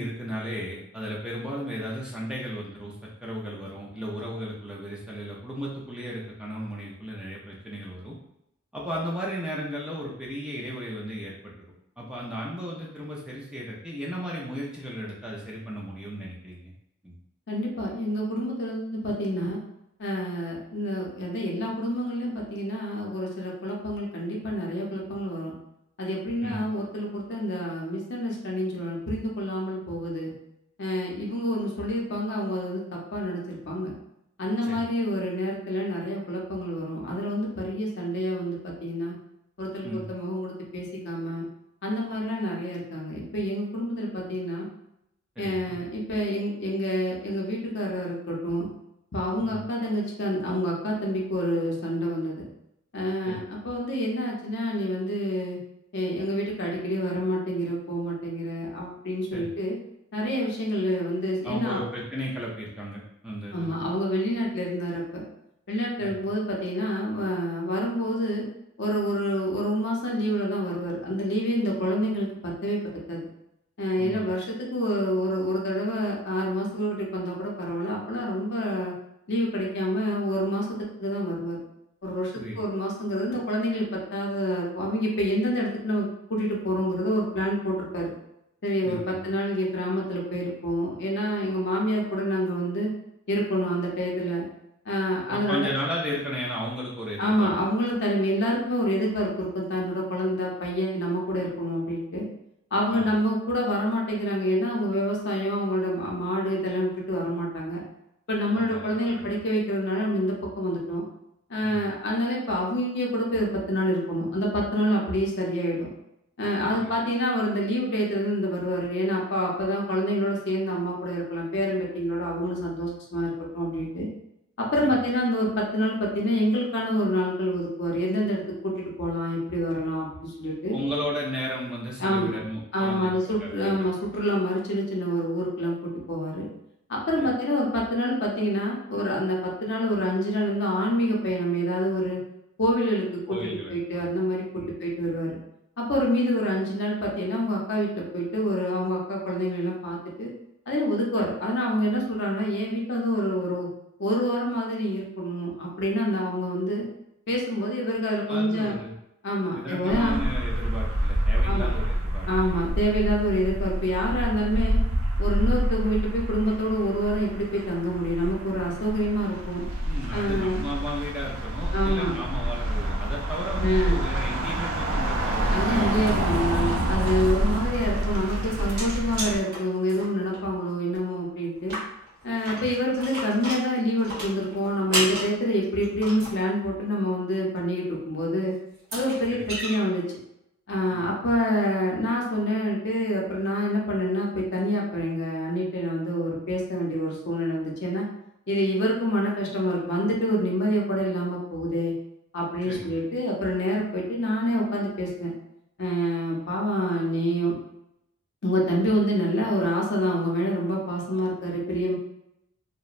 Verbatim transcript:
இருக்குனாலே, அதுல பெரும்பாலும் ஏதாவது சண்டைகள் வந்துரும், சச்சரவுகள் வரும். இல்ல உறவுகளுக்குள்ள விரிசல், இல்ல குடும்பத்துக்குள்ளேயே இருக்க கணவன் மனைவிக்குள்ள நெறைய பிரச்சனைகள் வரும். அப்ப அந்த மாரி நேரங்கள்ல ஒரு பெரிய இடைவெளி வந்து ஏற்பட்டுரும். அப்ப அந்த அன்ப வந்து திரும்ப சரி செய்றதுக்கு என்ன மாரி முயற்சிகள் எடுத்தா அத சரி பண்ண முடியும்னு நெனைக்கிறீங்க? ம். கண்டிப்பா. எங்க குடும்பத்தில வந்து பார்த்தீங்கன்னா, அ இந்த அதான் எல்லா குடும்பங்கள்லயும் பார்த்தீங்கன்னா, ஒரு சில குழப்பங்கள் கண்டிப்பா நெறைய குழப்பங்கள் வரும். அது எப்படின்னா, ம். ஒருத்தருக்கு ஒருத்தர் இந்த மிஸ் அண்டர்ஸ்டாண்டிங்ன்னு சொல்லுவாங்க. புரிந்து கொள்ளாமல் போவது. அ இவங்க ஒண்ணு சொல்லியிருப்பாங்க, அவங்க அத வந்து தப்பா நெனச்சிருப்பாங்க. அந்த சரி. மாரி ஒரு நேரத்தில நெறைய குழப்பங்கள் வரும். அதில வந்து பெரிய சண்டையா வந்து பார்த்தீங்கன்னா, ஒருத்தருக்கு ம். ஒருத்தர் முகம் குடுத்து பேசிக்காம, அந்த மாரிலாம் நெறைய இருக்காங்க. இப்ப எங்க குடும்பத்தில பார்த்தீங்கன்னா அ சரிங்க. இப்ப எங் எங்க எங்க வீட்டுக்காரரா இருக்கட்டும், இப்ப அவங்க ம். அக்கா தங்கச்சிக்கு அந் அவங்க அக்கா தம்பிக்கு ஒரு சண்டை வந்தது. அ சரி. அப்ப வந்து என்ன ஆச்சுன்னா, "நீ வந்து எ எங்க வீட்டுக்கு அடிக்கடி வரமாட்டேங்கிற, போமாட்டேங்கிற" அப்படின்னு சரி. சொல்லிட்டு நெறைய விஷயங்கள் வந்து அவங்க ஏன்னா ஒரு பிரச்சனைய கிளப்பியிருக்காங்க. அந்த இதுல. ஆமா. அவங்க வெளிநாட்ல இருந்தாரு அப்ப. வெளிநாட்ல சரி. இருக்கும்போது பார்த்தீங்கன்னா, வ வரும்போது ஒரு ஒரு 1 மாசம் லீவுல தான் வருவாரு. அந்த லீவே இந்த குழந்தைங்களுக்கு பத்தவே பத்தாது. அ ஏன்னா உண்மதான். வருஷத்துக்கு ஒ ஒரு ஒரு தடவ ஆறு மாசத்துக்கு ஒரு ட்ரிப் வந்தா கூட பரவால்ல. அப்பலாம் ரொம்ப லீவு கிடைக்காம ஒரு மாசத்துக்கு தான் வருவாரு. ஒரு வருஷத்துக்கு புரியுது. ஒரு மாசங்கிறது இந்த குழந்தைங்களுக்கு பத்தாததா இருக்கும். அவைங்க இப்ப எந்தெந்த இடத்துக்கு நம்ம கூட்டிட்டு போறோங்கிறத ஒரு பிளான் போட்டிருப்பாரு. சரி ஒரு சரி. பத்து நாள் இங்க கிராமத்தில போயிருப்போம். ஏன்னா எங்க மாமியார் கூட நாங்க வந்து இருக்கணும் அந்த டயத்துல. அ ஒரு அதனால கொஞ்ச நாளாவது இருக்கணும். ஏன்னா அவங்களுக்கு ஒரு ஆமா. எதிர்பார்ப்பு இருக்கும். அவங்களும் தனிமை எல்லாருக்குமே ஒரு எதிர்பார்ப்பு இருக்கும். தன்னோட குழந்தை, பையன் நம்ம கூட இருக்கணும் அப்டின்ட்டு. அவங்க ஆமா. நம்ம கூட வரமாட்டேங்கிறாங்க. ஏன்னா, அவங்க விவசாயம், அவங்களோட மா மாடு இதெல்லாம் விட்டுட்டு வரமாட்டாங்க. இப்ப நம்மளோட உண்மதான். குழந்தைகள படிக்க வைக்கிறதுனால நம்ம இந்த பக்கம் வந்துட்டோம். அ ம். அதனால இப்ப அவிங்க கூட போய் ஒரு பத்து நாள் இருக்கணும். அந்த பத்து நாள் அப்படியே சரியாயிடும். அ அது புரியுது. பார்த்தீங்கன்னா, அவர் இந்த லீவ் டயத்துல தான் இந்த வருவாரு. ஏன்னா, அப்ப அப்பதான் குழந்தைங்களோட சேர்ந்து அம்மா கூட இருக்கலாம். பேரன் பேத்திங்களோட அவங்களும் சந்தோஷமா இருக்கட்டும் அப்டின்ட்டு. அப்புறம் சரி. பார்த்தீங்கன்னா, அந்த ஒரு பத்து நாள் பார்த்தீங்கன்னா, எங்களுக்கான ஒரு நாட்கள் ஒதுக்குவாரு. எந்தெந்த இடத்துக்கு கூட்டிட்டு போலாம், எப்படி வரலாம் அப்படின்னு சொல்லிட்டு. உங்களோட நேரம் வந்து ஆமா. செலவிடணும். ஆமா. அந்த குழந்தைகளோட சுற்று ஆமா. அப்படிங்கிறது. சுற்றுலா மாரி சின்ன சின்ன ஒரு ஊருக்கெல்லாம் கூட்டி போவாரு. அப்புறம் சரி. பார்த்தீங்கன்னா, ஒரு பத்து நாள் பார்த்தீங்கன்னா, ஒரு அந்த பத்து நாள் ஒரு அஞ்சு நாள் வந்து ஆன்மீக பயணம். ஏதாவது ஒரு கோவில்களுக்கு கூட்டிட்டு கோயில்களுக்கு போயிட்டு, போறது. அந்த மாரி கூட்டி ம். போயிட்டு வருவாரு. அப்போ ஒரு மீதி ஒரு அஞ்சு நாள் பார்த்தீங்கன்னா, உங்க அக்கா வீட்ல போயிட்டு ஒரு அவங்க அக்கா குழந்தைங்களலாம் பார்த்துட்டு, அதையும் ஒதுக்குவாரு. ஆனா அவங்க என்ன சொல்றாங்கன்னா, என் வீட்ல வந்து ஒரு ஒரு 1 வாரமாவது நீ இருக்கணும். அப்படின்னு அந்த அவங்க வந்து பேசும்போது, இவருக்கு அதில அது கொஞ்சம் ஒரு ஆமா. ஏன்னா விதண்டாமான எதிர்பார்ப்பு இல்ல. ஆமா. தேவையில்லாத ஒரு எதிர்பார்ப்பு. ஆமா. தேவையில்லாத ஒரு எதிர்பார்ப்பு. யாரா இருந்தாலுமே, ஒரு இன்னொருத்தவங்க வீட்ல போய் குடும்பத்தோட ஒரு வாரம் எப்படி போய் தங்க முடியும்? நமக்கு ஒரு அசௌகரியமா இருக்கும். ம். அ அது நம்ம அம்மா வீடா இருக்கணும். இல்ல ஆமா. நாம வாழ வீடு. அத தவிர வந்து அ வேற எங்கேயுமே போய் தங்கறதுக்கு அவசியம் அதான் கிடையாது. எங்கேயோ பண்ணலாம். அது ஒரு மாதிரியா இருக்கும். நமக்கு சந்தோஷமா வேற இருக்கும். இவங்க எதுவும் நினைப்பாங்களோ என்னமோ அப்படின்ட்டு. அ இப்ப இவருக்கு வந்து கம்மியா தான் லீவ் எடுத்துட்டு வந்திருக்கோம். நம்ம இந்த டயத்துல எப்படி எப்படின்னு பிளான் போட்டு நம்ம வந்து பண்ணிக்கிட்டு இருக்கும்போது, அது ஒரு பெரிய சரி. பிரச்சனையா வந்துச்சு. அ ம். அப்ப நான் சொன்னேன்ட்டு, அப்புறம் நான் என்ன பண்ணேன்னா, போய் தனியா அப்புறம் எங்க அண்ணிட்ட நான் வந்து ஒரு பேச வேண்டிய ஒரு சூழ்நிலை வந்துச்சு. ஏன்னா, இது இவருக்கும் மன கஷ்டமா இருக்கு. வந்துட்டு ஒரு நிம்மதியா கூட இல்லாம போகுதே! அப்படின்னு சரி. சொல்லிட்டு, அப்புறம் நேரா போயிட்டு நானே உட்காந்து பேசினேன். அ பாவம் நீயும் உங்க தம்பி வந்து நல்ல ஒரு ஆசை தான். உங்க மேல ரொம்ப பாசமா இருக்காரு. பிரியம்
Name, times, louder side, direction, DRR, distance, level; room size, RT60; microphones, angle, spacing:
voice 1, 0.0-2.9 3.2-8.2 8.7-11.5 12.0-16.7 17.0-17.1 26.4-26.6 34.6-34.9 39.8-40.1 45.4-45.8 49.4-49.6 53.3-53.5 59.3-59.5 61.4-63.8 66.0-66.1 74.0-74.3 82.3-82.6 88.8-89.3 95.3-97.5 102.9-103.1 108.5-108.9 111.6-111.8 116.8-116.9 124.8-125.0 130.7-133.9 137.2-137.3 143.3-144.0 144.5-144.7 158.3-158.9 159.5-162.5 169.8-176.3 182.5-182.7 189.3-189.4 190.9-191.0 202.6-203.0, equal, 5° right, -5 dB, 0.4 m, -34 dB
voice 2, 17.5-19.6 20.0-25.5 26.0-30.3 30.8-34.0 34.4-39.1 39.6-41.5 41.8-44.7 45.4-48.7 49.1-52.4 52.9-55.6 55.9-59.8 60.1-61.8 63.5-65.2 65.7-68.4 68.8-73.2 73.8-78.9 79.3-80.7 81.0-81.6 82.0-88.1 88.6-92.9 93.3-94.5 94.9-95.7 97.2-102.2 102.7-107.8 108.3-111.0 111.5-115.9 116.4-124.1 124.6-130.8 132.0-132.3 132.7-136.5 136.9-142.2 142.6-143.4 143.7-145.3 145.8-150.3 150.7-153.7 154.0-156.8 157.3-158.8 159.2-160.2 161.4-161.7 162.3-164.8 165.2-169.7 170.1-170.6 171.7-172.1 173.6-174.0 175.5-181.8 182.2-188.5 188.9-190.0 190.7-198.1 198.5-201.9 202.3-205.3 205.8-207.6 208.4-212.0, equal, 55° left, -2 dB, 0.6 m, -27 dB
sound 1, 159.9-179.4, right 1 dB, 85° right, 0.5 m, -27 dB
sound 2, 178.1-180.4 180.7-180.8 181.1-181.2 181.6-186.4 188.2-188.3 188.7-189.8, equal, 55° right, 1.2 m, -32 dB
2.8 x 2.1 x 2.4 m, 0.80 s
head